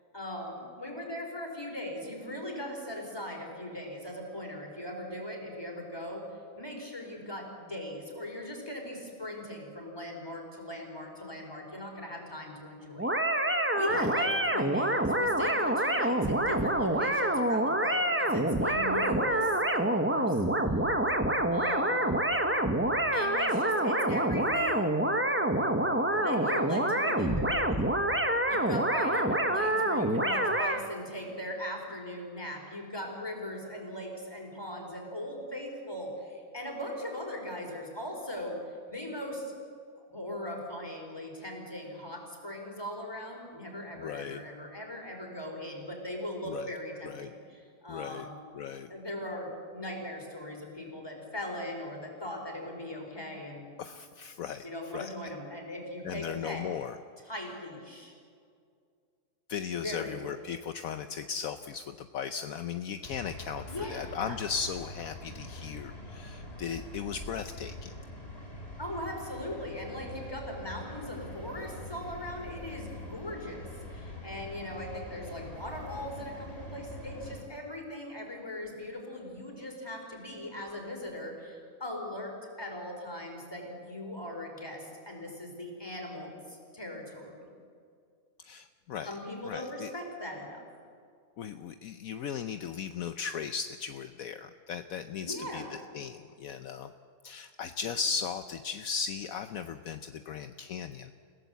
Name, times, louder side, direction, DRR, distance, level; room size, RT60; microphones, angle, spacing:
voice 1, 0.1-6.3 6.6-13.2 13.5-20.4 21.5-22.1 23.1-25.0 26.1-27.9 28.5-38.6 38.9-39.5 40.0-48.3 48.9-53.7 54.6-56.6 57.2-58.1 59.7-60.4 63.7-64.4 68.8-87.5 89.0-90.6 95.2-95.7, left 1 dB, 15° left, 1 dB, 4.5 m, -39 dB
sound 1, 13.0-30.8, right 1 dB, 10° right, 1.1 m, -27 dB
voice 2, 44.0-44.4 46.5-46.7 47.0-47.3 47.9-48.3 48.5-48.9 53.8-54.7 54.9-55.3 56.0-57.0 59.5-67.9 88.4-89.1 89.5-89.9 91.4-95.6 95.9-96.9 97.2-101.1, left 7 dB, 70° left, 9 dB, 1.1 m, -37 dB
sound 2, 63.0-77.4, left 1 dB, 40° left, 4.6 m, -44 dB
28.5 x 16.5 x 8.2 m, 2.2 s
omnidirectional pair, 1.6 m